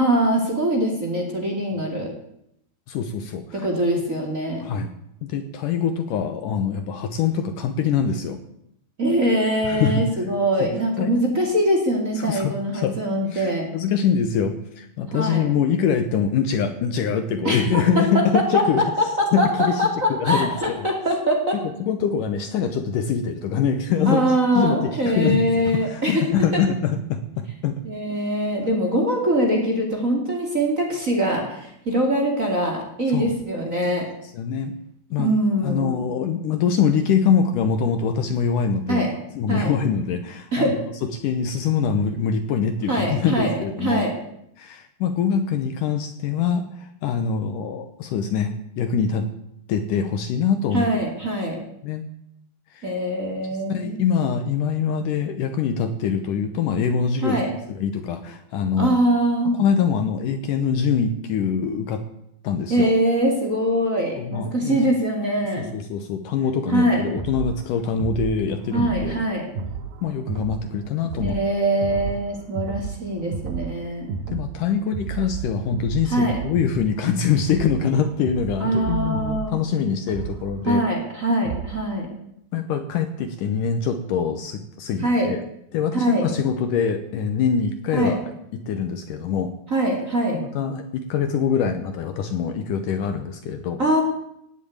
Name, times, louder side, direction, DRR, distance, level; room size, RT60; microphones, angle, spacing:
voice 1, 0.0-2.1 3.5-4.6 9.0-13.7 15.1-15.5 17.4-18.0 18.5-18.6 19.2-21.6 24.1-26.2 26.5-26.6 27.8-34.1 35.2-35.9 38.9-39.1 39.5-39.7 40.5-40.7 42.9-44.1 50.7-51.6 52.8-54.0 57.2-57.5 58.8-59.6 62.7-65.7 66.7-67.0 68.7-69.5 71.2-74.1 76.1-76.4 78.6-79.6 80.6-82.1 85.0-85.3 85.9-86.3 87.9-88.2 89.7-90.4 93.8-94.0, right 1 dB, 25° right, 1 dB, 2.4 m, -23 dB
voice 2, 2.9-3.7 4.6-4.9 5.2-8.4 9.6-10.0 10.6-10.7 11.0-11.1 12.2-13.0 13.3-18.8 19.3-20.9 21.6-24.2 24.5-27.8 33.1-33.3 34.3-34.7 35.1-35.3 35.6-39.1 39.4-44.1 44.6-49.3 49.7-50.9 51.8-52.0 52.7-52.9 53.7-57.4 57.7-58.9 59.6-62.0 62.4-62.9 64.1-64.8 65.6-69.2 70.0-71.4 74.3-80.8 82.5-85.4 85.7-88.2 88.5-89.5 90.3-93.8, left 6 dB, 70° left, 8 dB, 2.3 m, -24 dB
sound 1, 67.1-81.9, right 7 dB, 75° right, 2.8 m, -33 dB
18.0 x 8.0 x 8.6 m, 0.77 s
omnidirectional pair, 4.4 m